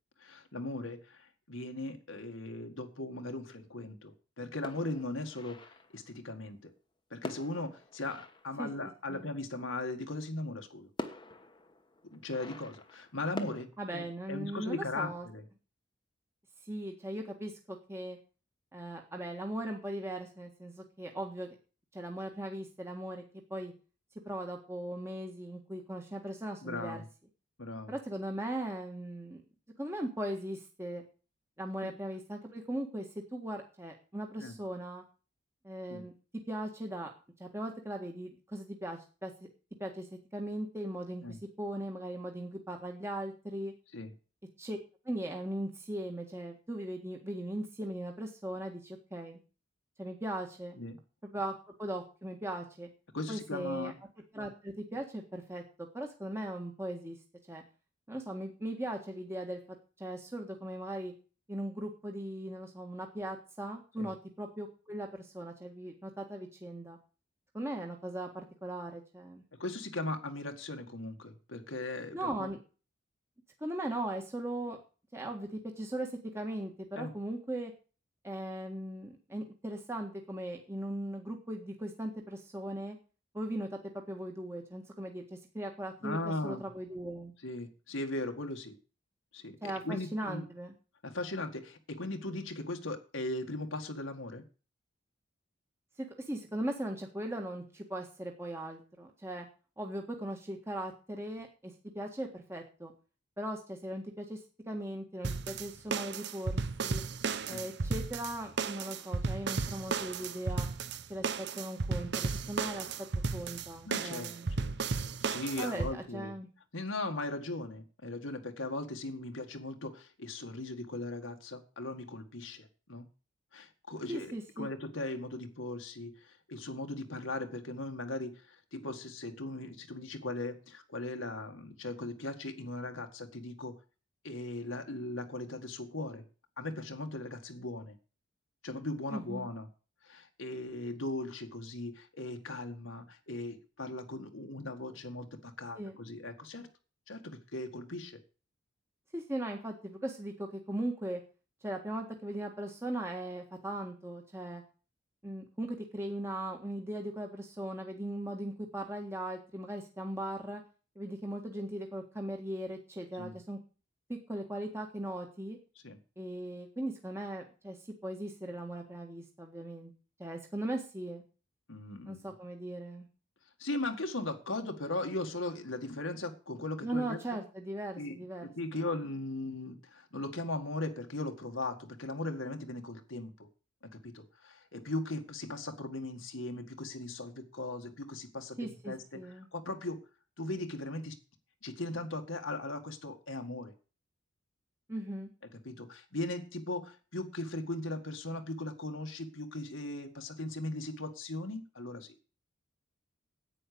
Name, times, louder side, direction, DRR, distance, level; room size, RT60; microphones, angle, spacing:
voice 1, 0.2-6.7 7.1-10.9 12.1-15.4 26.6-27.1 27.6-28.0 31.8-31.9 34.4-34.6 35.9-36.0 41.2-41.4 43.9-44.1 50.8-51.0 53.1-53.9 64.0-64.1 69.6-72.5 77.0-77.1 86.0-86.7 87.4-88.8 89.3-90.5 91.0-94.4 107.5-107.6 113.8-116.4 116.7-123.1 123.5-128.4 128.7-133.8 134.2-136.2 136.6-137.9 138.6-139.7 140.0-146.7 147.1-148.2 163.2-163.3 165.8-166.0 171.7-172.2 173.6-177.4 178.0-183.5 183.8-189.2 189.5-190.0 190.4-191.2 191.6-193.7 195.7-202.1, left 2 dB, 80° left, 4 dB, 1.9 m, -38 dB
sound 1, 4.6-6.1 7.2-9.2 10.4-10.5 11.0-13.6, left 2 dB, 25° left, 1.1 m, -46 dB
voice 2, 13.8-15.3 16.6-18.2 18.7-21.5 21.9-23.2 23.5-23.7 24.2-27.0 27.9-29.4 29.8-31.0 31.6-35.0 35.6-36.1 36.5-37.1 37.4-39.5 39.8-43.7 44.6-44.8 45.0-49.4 50.0-50.8 51.2-52.9 53.3-53.9 54.3-55.6 55.9-57.2 57.5-57.6 58.1-59.6 60.0-61.1 61.5-67.0 67.5-69.4 72.1-72.6 73.6-74.8 75.1-77.7 78.2-83.0 83.3-83.8 84.1-87.3 89.6-90.7 96.0-99.5 99.8-102.9 103.4-107.0 107.5-110.7 111.1-112.9 113.3-114.5 115.6-116.5 124.1-124.7 139.1-139.5 145.7-146.0 149.1-151.2 151.6-154.6 155.2-160.6 160.9-163.6 164.1-165.6 166.2-167.8 168.0-169.9 170.2-171.2 172.0-173.1 176.8-178.5 188.6-189.5 194.9-195.3, right 1 dB, 15° right, 2 dB, 1.6 m, -39 dB
sound 2, 105.2-115.9, right 4 dB, 55° right, 0.7 m, -34 dB
10.0 x 9.1 x 6.8 m, 0.36 s
head